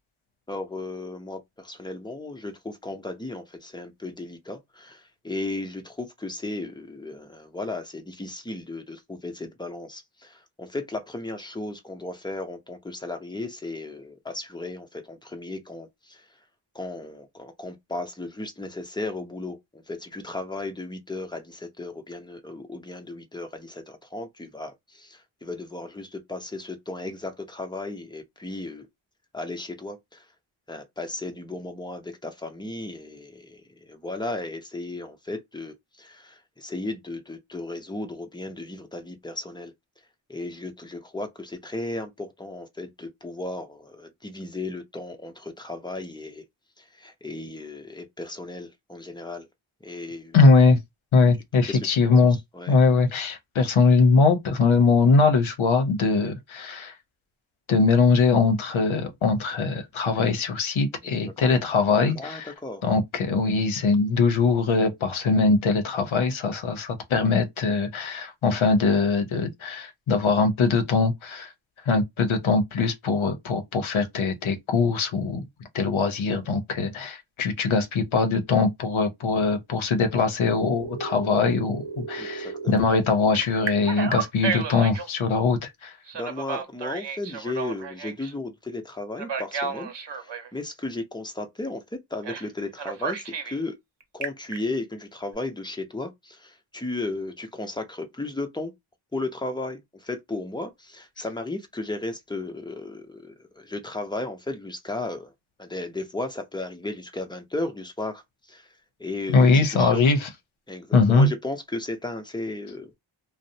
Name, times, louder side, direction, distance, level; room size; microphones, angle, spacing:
voice 1, 0.5-16.3 16.7-28.9 29.3-30.3 30.7-39.7 40.3-46.4 46.8-49.5 49.8-50.4 51.7-52.2 52.5-52.8 61.0-61.6 62.1-62.9 82.2-82.9 86.1-91.8 92.1-93.8 94.1-98.7 99.1-105.3 105.6-108.7 109.0-110.1 110.7-112.9, left 2 dB, 10° left, 0.6 m, -35 dB
voice 2, 50.3-50.8 51.1-52.4 52.7-56.9 57.7-62.5 62.8-71.5 71.9-75.4 75.7-85.9 109.3-110.3 110.9-111.3, left 4 dB, 75° left, 0.6 m, -21 dB
Telephone, 80.5-82.8 83.3-85.1 86.1-88.3 89.2-90.5 92.2-92.5 92.8-93.6 94.0-94.6, right 6 dB, 60° right, 0.8 m, -32 dB
2.5 x 2.0 x 2.7 m
cardioid pair, 55°, 48 cm